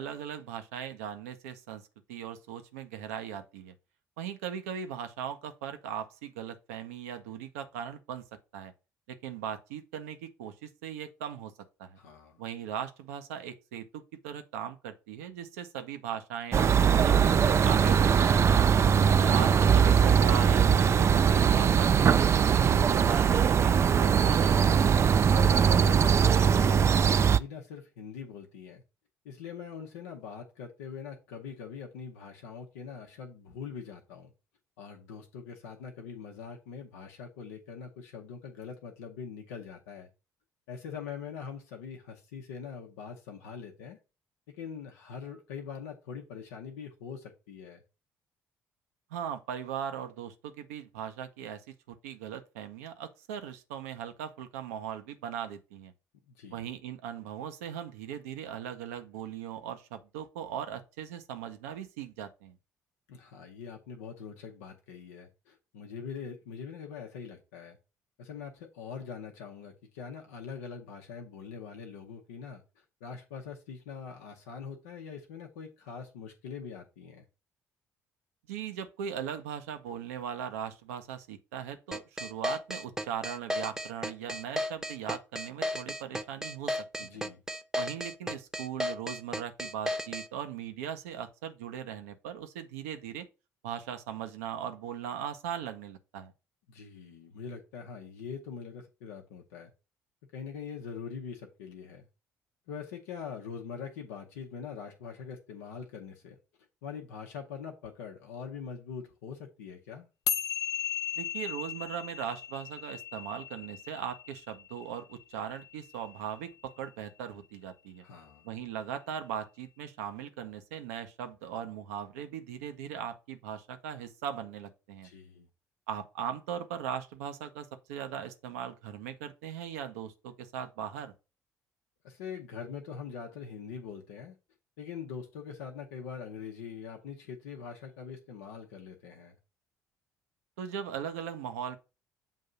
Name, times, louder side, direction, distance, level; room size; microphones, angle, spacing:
voice 1, 0.0-1.8 2.1-3.7 4.2-8.2 8.5-8.7 9.1-11.5 11.8-12.0 12.4-18.7 19.2-24.5 49.1-55.9 56.5-62.6 78.5-87.2 87.7-93.3 93.6-96.3 111.2-118.0 118.4-125.1 125.9-131.1 140.6-141.8, right 9 dB, 75° right, 0.6 m, -39 dB
voice 2, 12.0-12.4 25.2-28.8 29.2-34.3 34.8-40.1 40.7-44.0 44.5-47.8 56.3-56.6 63.1-67.8 68.2-77.2 87.0-87.4 96.7-99.7 100.3-102.1 102.7-106.4 106.8-110.1 118.0-118.5 125.0-125.5 132.0-134.4 134.8-139.4, left 6 dB, 75° left, 0.7 m, -43 dB
sound 1, 16.5-27.4, right 7 dB, 35° right, 0.3 m, -21 dB
sound 2, 81.9-90.3, left 1 dB, 5° right, 0.8 m, -33 dB
sound 3, 110.3-116.8, left 9 dB, 50° left, 0.4 m, -37 dB
7.2 x 2.7 x 5.4 m
figure-of-eight pair, 50°, 8 cm